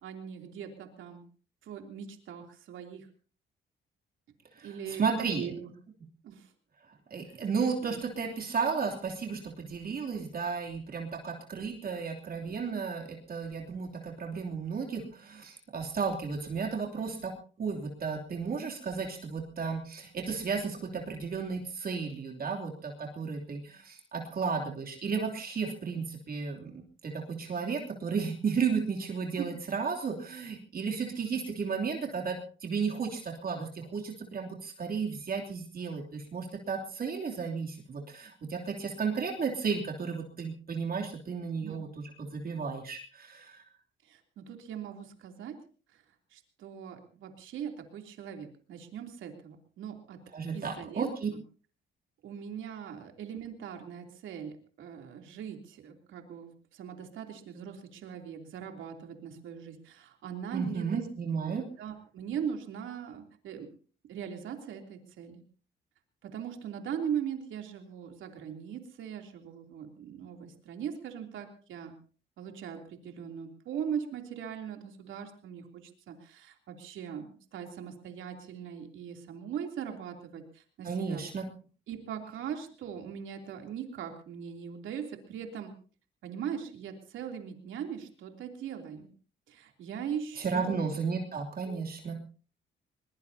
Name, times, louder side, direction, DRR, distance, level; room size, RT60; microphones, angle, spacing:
voice 1, 0.0-1.2 1.6-3.1 4.6-5.7 6.2-6.5 7.8-8.0 29.4-29.5 41.6-41.9 44.0-45.6 45.9-46.0 46.3-50.2 50.5-51.4 52.2-61.1 61.4-61.5 61.8-63.7 64.0-65.4 66.2-71.9 72.4-81.2 81.9-85.7 86.2-89.1 89.5-90.8 91.6-92.1, right 8 dB, 80° right, 4 dB, 3.1 m, -40 dB
voice 2, 4.5-5.5 7.1-17.3 17.6-43.6 50.3-51.3 60.5-61.6 80.8-81.4 90.4-92.2, right 5 dB, 50° right, 1 dB, 3.0 m, -33 dB
22.0 x 21.5 x 2.8 m, 0.40 s
cardioid pair, 90°, 20 cm